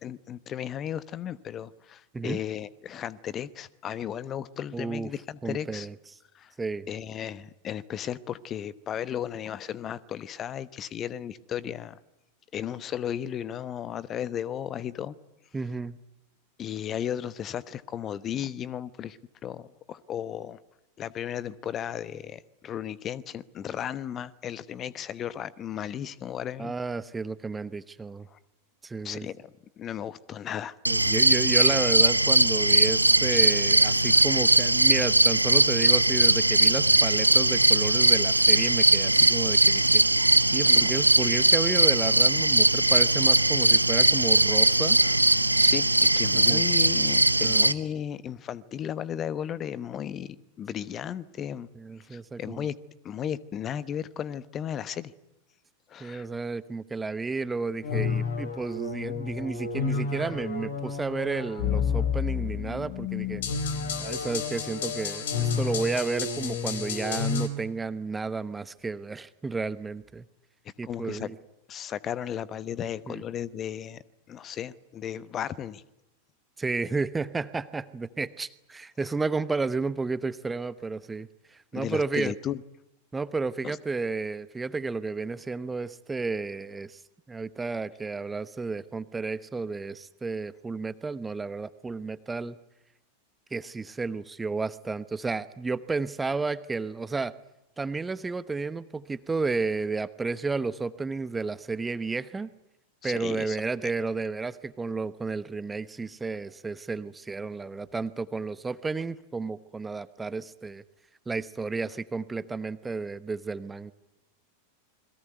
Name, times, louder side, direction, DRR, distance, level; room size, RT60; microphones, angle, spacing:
voice 1, 0.0-5.9 6.3-6.5 6.9-12.0 12.5-15.1 16.6-20.6 21.0-26.7 28.3-28.4 29.0-29.5 29.8-30.7 31.0-31.1 34.1-34.3 40.6-40.9 45.0-45.1 45.6-51.7 52.1-52.7 53.0-55.1 55.9-56.3 70.8-71.3 71.7-74.0 74.3-75.8 81.7-82.6 83.6-83.8 103.0-103.6, left 9 dB, 30° left, 17 dB, 1.1 m, -35 dB
voice 2, 4.7-5.1 5.4-5.9 6.6-6.9 15.5-16.0 26.6-28.3 28.8-29.3 30.9-40.0 40.5-45.0 46.3-46.6 47.4-47.7 51.7-52.7 56.0-63.4 64.0-70.3 70.8-71.3 73.1-73.2 76.6-82.3 83.1-87.0 87.3-92.6 93.5-97.3 97.8-102.5 103.0-110.8 111.3-113.9, right 4 dB, 10° right, 15 dB, 1.0 m, -32 dB
sound 1, 30.9-47.7, right 2 dB, 85° right, 0.9 m, -20 dB
sound 2, 57.8-67.5, left 6 dB, 60° left, 4.2 m, -30 dB
28.5 x 22.0 x 9.4 m, 0.90 s
figure-of-eight pair, 90°, 0 cm